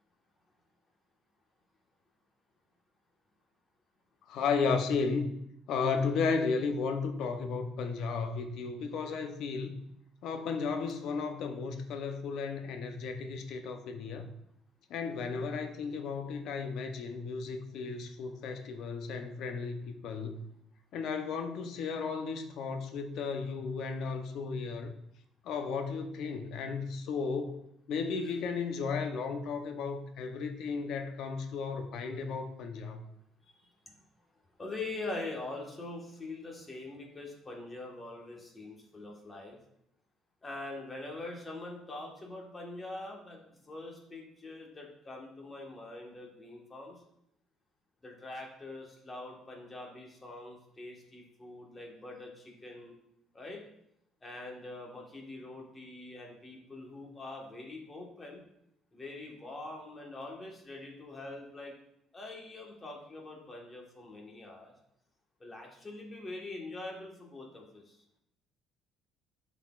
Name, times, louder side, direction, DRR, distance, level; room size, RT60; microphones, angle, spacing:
voice 1, 4.3-5.3 5.7-9.8 10.2-14.3 14.9-20.4 20.9-25.0 25.4-27.6 27.9-33.0, left 5 dB, 60° left, 6 dB, 0.7 m, -34 dB
voice 2, 34.6-39.6 40.4-47.0 48.0-52.9 53.3-53.6 54.2-58.4 58.9-61.7 62.1-64.7 65.4-68.0, left 2 dB, 15° left, -1 dB, 1.3 m, -44 dB
11.5 x 4.1 x 2.4 m, 0.77 s
cardioid pair, 155°, 0 cm